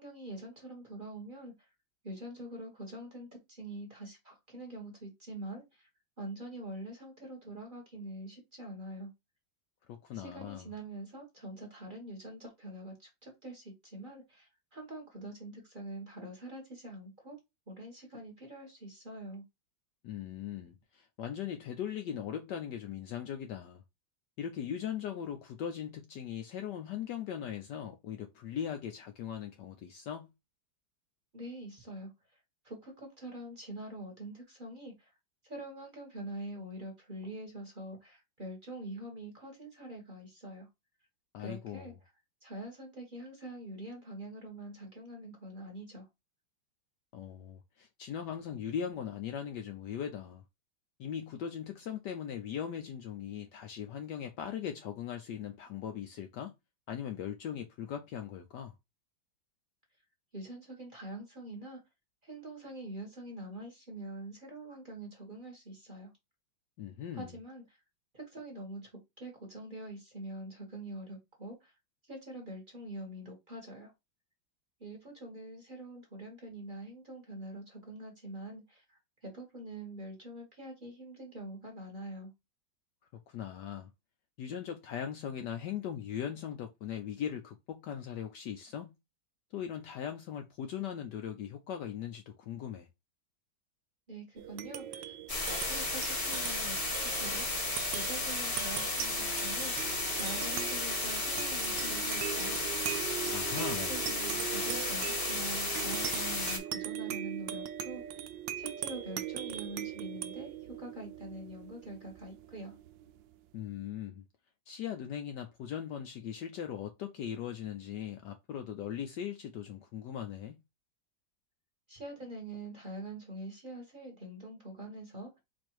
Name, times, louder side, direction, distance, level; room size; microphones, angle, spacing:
voice 1, 0.0-1.7 2.0-5.9 6.2-9.1 10.1-17.4 17.7-19.4 31.3-32.4 32.6-35.1 35.4-40.7 41.4-41.9 42.4-46.1 60.3-61.8 62.2-66.1 67.1-67.8 68.1-71.7 72.0-73.9 74.8-82.3 94.1-95.2 95.5-102.6 103.5-108.2 108.6-112.7 121.9-125.4, right 1 dB, 30° right, 1.2 m, -45 dB
voice 2, 9.9-10.7 20.0-23.8 24.4-30.3 41.3-41.9 47.1-50.4 51.0-56.5 56.9-58.7 66.8-67.4 83.3-83.9 84.4-89.0 89.5-92.9 103.3-103.9 113.5-114.2 114.7-120.6, left 9 dB, 70° left, 1.1 m, -39 dB
sound 1, 94.4-113.2, right 11 dB, 75° right, 1.2 m, -40 dB
sound 2, 95.3-106.6, left 2 dB, 35° left, 1.1 m, -33 dB
4.5 x 2.6 x 4.4 m
omnidirectional pair, 2.2 m